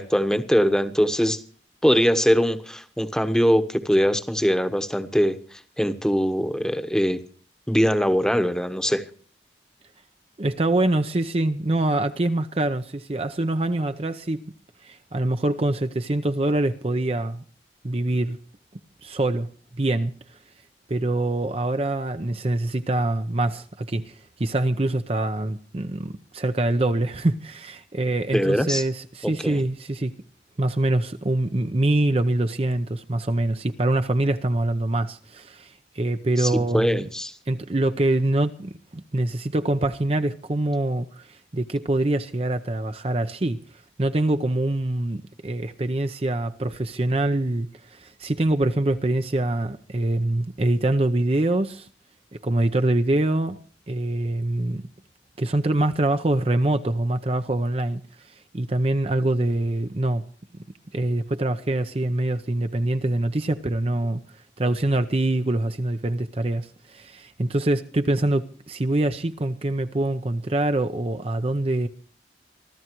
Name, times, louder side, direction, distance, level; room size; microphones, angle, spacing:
voice 1, 0.0-1.4 1.8-5.3 5.8-7.2 7.7-9.0 28.3-28.8 29.2-29.6 36.4-37.3, equal, 5° left, 1.1 m, -22 dB
voice 2, 10.4-14.5 14.8-17.4 17.8-18.4 19.0-20.1 20.9-30.2 30.6-37.1 37.5-43.6 44.0-51.9 52.3-53.6 53.9-54.8 55.4-60.2 60.9-71.9, right 1 dB, 35° right, 0.6 m, -24 dB
25.0 x 13.5 x 3.0 m
head